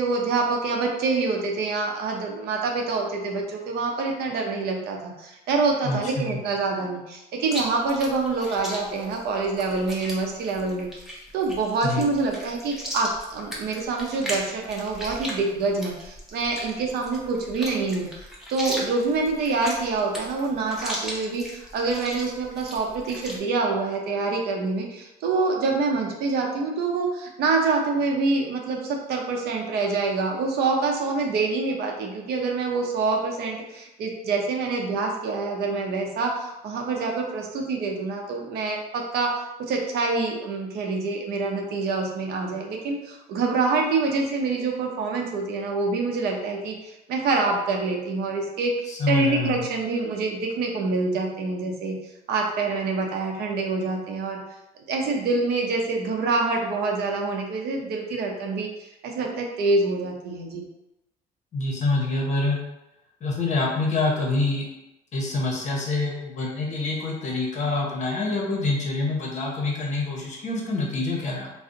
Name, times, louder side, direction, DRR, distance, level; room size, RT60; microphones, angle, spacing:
voice 1, 0.0-10.9 11.3-39.3 39.7-48.7 49.1-52.0 52.3-54.4 54.9-60.6, right 3 dB, 70° right, 1 dB, 0.6 m, -26 dB
voice 2, 5.8-6.4 11.8-12.0 48.9-49.7 61.5-62.6 63.2-64.7 65.1-71.5, left 2 dB, 45° left, -1 dB, 0.8 m, -26 dB
Chewing mastication, 7.4-23.4, equal, ahead, 0.7 m, -37 dB
2.5 x 2.0 x 3.7 m, 0.94 s
cardioid pair, 110°, 17 cm